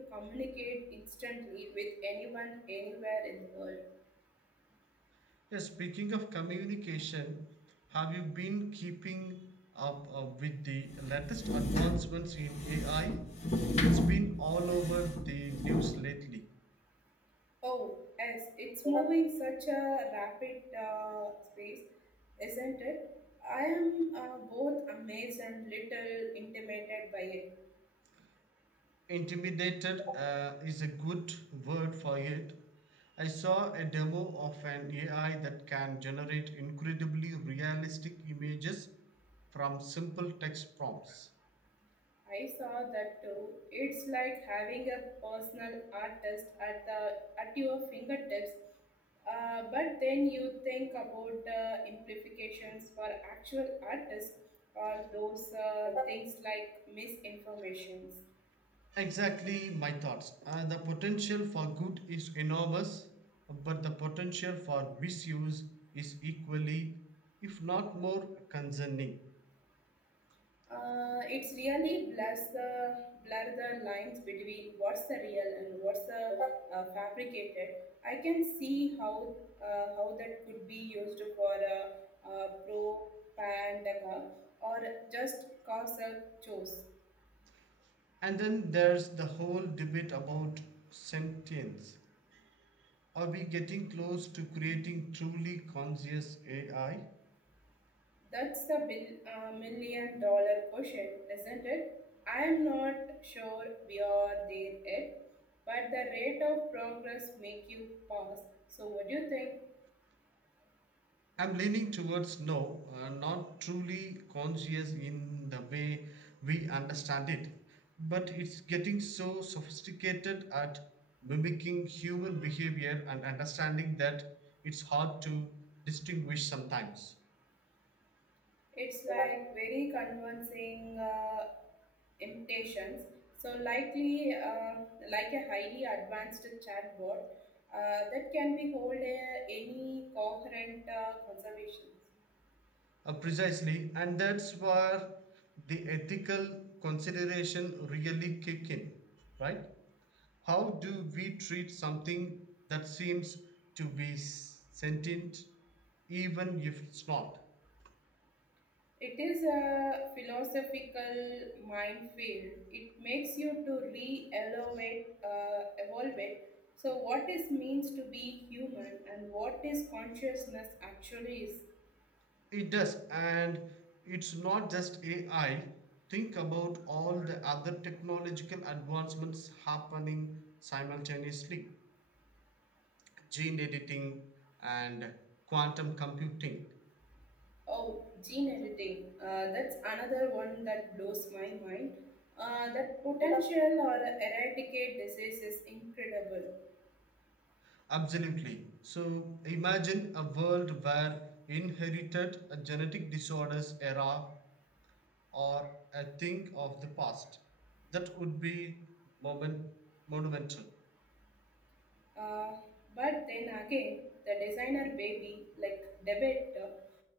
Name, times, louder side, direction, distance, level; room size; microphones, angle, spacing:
voice 1, 0.0-3.8 17.6-17.9 18.2-21.3 21.6-21.8 22.4-23.0 23.4-27.4 42.3-48.4 49.3-54.2 54.7-58.1 70.7-73.0 73.2-77.7 78.0-79.3 79.6-81.9 82.2-83.0 83.4-84.2 84.6-85.3 85.7-86.2 86.4-86.8 98.3-101.8 102.3-103.0 103.2-105.0 105.7-108.4 108.8-109.5 128.8-131.5 132.2-133.0 133.4-137.2 137.7-141.8 159.0-165.0 165.2-166.3 166.8-171.5 187.7-191.9 192.4-196.5 212.2-212.6 212.9-214.0 214.3-215.7 216.0-216.7, equal, 10° right, 1.9 m, -37 dB
voice 2, 5.5-7.5 7.9-13.3 13.8-16.5 29.1-32.6 32.9-38.9 39.5-41.3 52.6-52.7 58.9-63.1 63.5-67.0 67.4-69.2 88.2-92.0 92.3-92.4 93.1-97.1 111.4-117.6 118.0-120.8 121.2-124.3 124.6-125.5 125.9-127.1 143.0-145.2 145.6-149.0 149.4-149.7 150.4-152.4 152.7-153.4 153.8-155.4 156.1-157.4 172.5-173.8 174.1-175.8 176.1-181.7 183.2-184.3 184.6-185.2 185.5-186.7 197.9-204.3 205.3-207.3 207.9-208.9 209.2-209.7 210.1-210.7, right 4 dB, 90° right, 0.5 m, -37 dB
sound 1, 10.9-16.0, left 1 dB, 40° left, 0.9 m, -33 dB
8.6 x 7.9 x 3.3 m
head